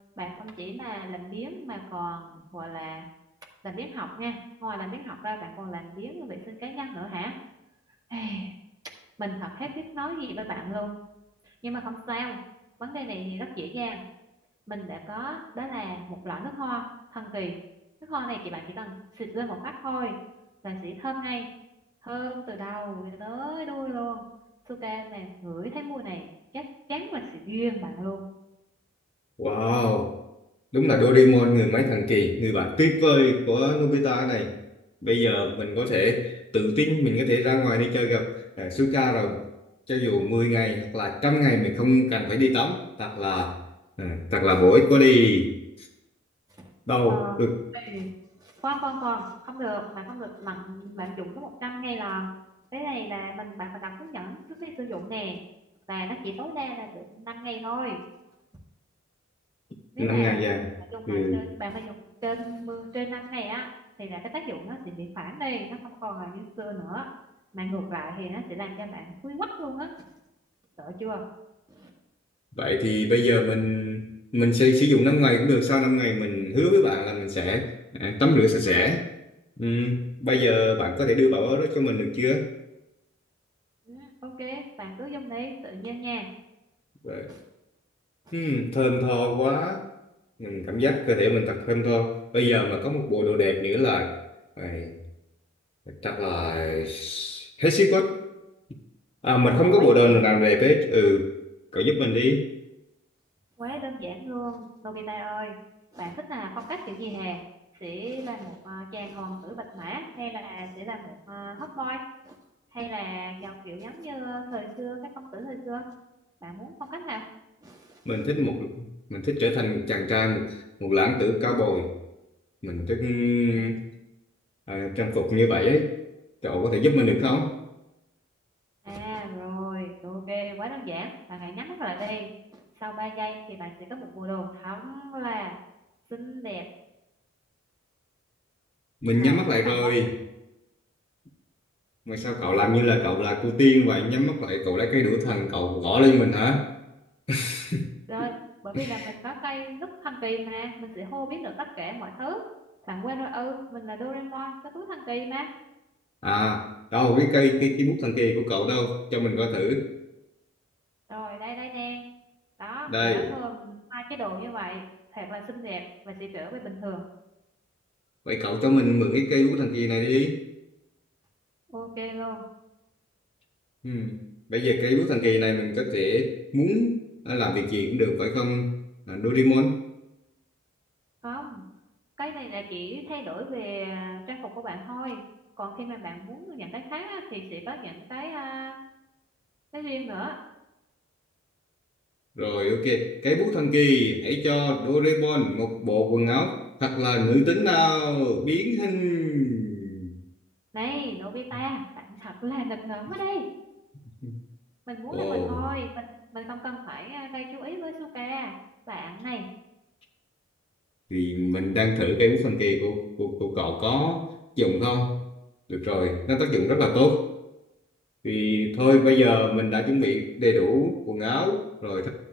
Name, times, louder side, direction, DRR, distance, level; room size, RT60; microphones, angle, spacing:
voice 1, 0.2-3.1 3.6-7.3 8.1-8.5 8.8-8.9 9.2-10.9 11.4-12.4 12.8-14.0 14.7-16.8 17.1-17.6 18.0-20.2 20.6-21.5 22.0-24.2 24.7-26.3 26.5-28.2 44.5-44.6 46.5-46.7 47.1-47.4 47.7-48.1 48.4-52.3 52.7-55.4 55.9-58.0 59.9-60.5 60.9-63.7 64.0-67.1 67.5-69.9 70.8-71.2 71.7-71.9 83.9-86.3 87.3-87.4 88.3-88.4 99.4-100.2 103.6-105.6 105.9-107.5 107.7-112.4 112.7-115.8 116.4-117.2 117.6-118.2 123.6-123.7 128.8-135.5 136.1-136.6 139.2-139.9 142.1-142.6 148.1-148.3 148.6-152.4 152.8-155.5 161.1-162.1 162.6-164.8 165.1-167.0 171.7-172.4 181.2-181.6 182.2-185.2 185.6-188.8 189.7-190.4 200.7-203.5 204.9-208.5 208.9-209.5, right 1 dB, 15° right, 1 dB, 1.1 m, -35 dB
voice 2, 29.4-30.1 30.7-34.5 35.0-39.4 39.9-43.6 44.0-45.5 46.9-47.6 60.0-60.7 61.1-61.4 72.6-74.1 74.3-79.0 79.6-82.5 87.0-87.3 88.3-89.8 90.4-94.2 94.6-95.0 96.0-98.2 99.2-101.3 101.7-102.5 118.1-121.9 122.6-123.8 124.7-125.9 126.4-127.5 139.0-140.1 142.1-146.7 147.3-147.9 148.7-148.9 156.2-156.6 156.9-159.9 162.9-163.3 168.3-170.4 173.8-174.2 174.5-177.0 177.2-178.7 179.1-179.8 192.4-196.5 196.8-200.1 204.2-204.3 205.1-205.6 211.1-214.2 214.6-215.2 215.7-217.3 218.2-222.1, left 2 dB, 25° left, 1 dB, 0.8 m, -23 dB
13.5 x 9.4 x 2.5 m, 0.91 s
head